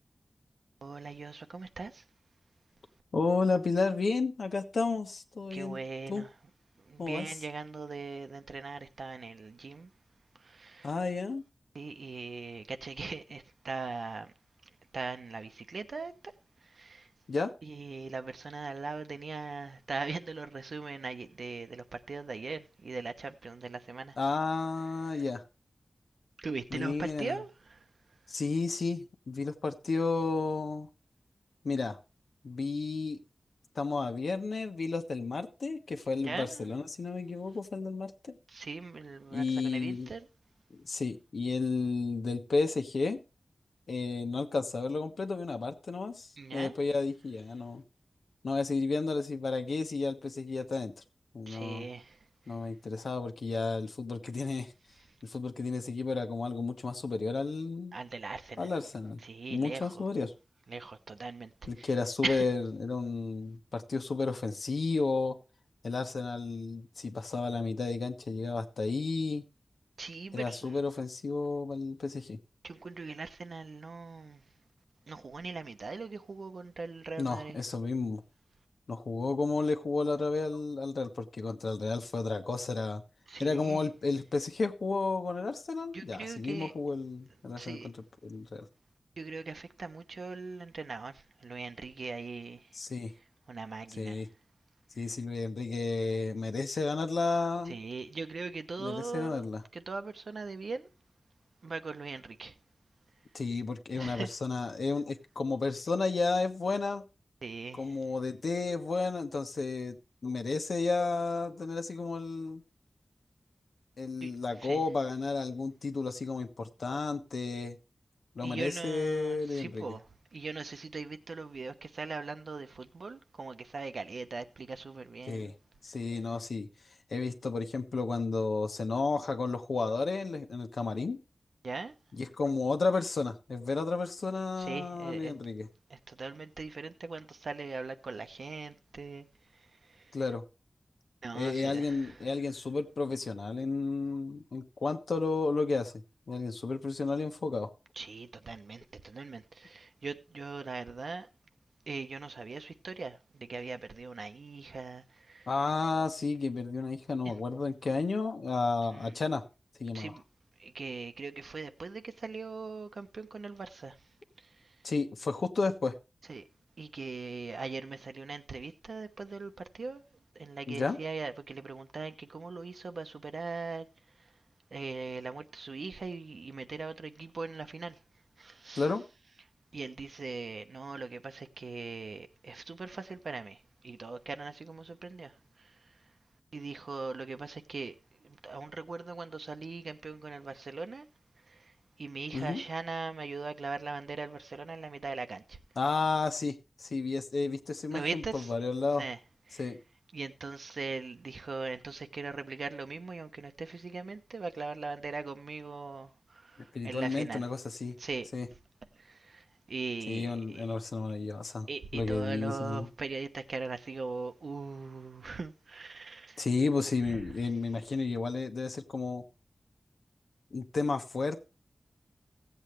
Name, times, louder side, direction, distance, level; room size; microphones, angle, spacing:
voice 1, 0.8-2.0 5.5-6.3 6.9-9.9 10.4-10.9 11.7-14.3 14.9-16.1 16.7-17.1 17.6-24.2 26.4-27.8 36.2-36.7 38.5-40.2 46.4-46.8 51.5-52.2 57.9-58.7 59.2-59.9 60.7-61.5 61.8-61.9 62.2-62.5 70.0-70.7 72.6-74.4 75.1-77.6 83.3-83.8 85.9-86.7 87.6-87.9 89.2-92.6 93.5-94.2 97.7-99.5 99.7-100.9 101.6-102.5 104.0-104.3 107.4-107.9 114.2-114.3 114.6-114.8 118.4-120.0 120.3-125.5 131.6-131.9 134.6-135.3 135.9-139.3 139.9-140.1 141.2-142.1 148.0-151.3 151.9-155.5 157.2-157.4 158.9-159.1 159.9-160.2 160.6-164.0 166.3-166.5 166.8-170.0 170.3-173.9 174.7-178.0 178.4-178.9 179.7-183.6 183.8-185.3 185.6-185.7 186.5-188.0 188.2-191.1 191.5-191.7 192.0-195.6 197.9-198.5 199.0-199.2 199.5-199.6 200.1-207.4 208.0-208.3 209.0-210.7 211.7-216.4 217.1-217.2, right 4 dB, 80° right, 0.9 m, -40 dB
voice 2, 3.1-5.8 6.1-6.2 7.0-7.3 10.8-11.4 17.3-17.5 24.2-25.4 26.7-27.4 28.3-30.9 31.6-32.0 32.4-33.2 33.7-38.4 39.3-40.1 40.7-43.2 43.9-47.8 48.4-50.9 51.3-51.9 52.5-54.7 55.2-58.0 58.6-59.2 59.5-60.3 61.6-65.4 65.8-69.4 70.3-72.4 77.2-78.2 78.9-83.0 83.4-87.9 88.2-88.7 92.7-93.1 94.0-94.3 95.0-97.8 98.8-99.6 103.3-107.0 107.7-110.0 110.2-112.6 114.0-117.8 118.3-120.0 125.3-125.5 125.8-126.7 127.1-131.2 132.1-135.7 140.1-140.4 141.3-145.9 146.3-147.7 155.5-159.4 159.8-160.1 164.8-165.9 170.7-171.0 178.8-179.0 192.3-192.6 195.7-199.0 199.6-199.8 206.7-208.0 208.3-208.5 210.1-211.7 211.9-212.9 216.4-219.2 220.5-221.5, left 3 dB, 85° left, 1.2 m, -32 dB
15.5 x 8.1 x 3.2 m
wide cardioid pair, 85°, 0 cm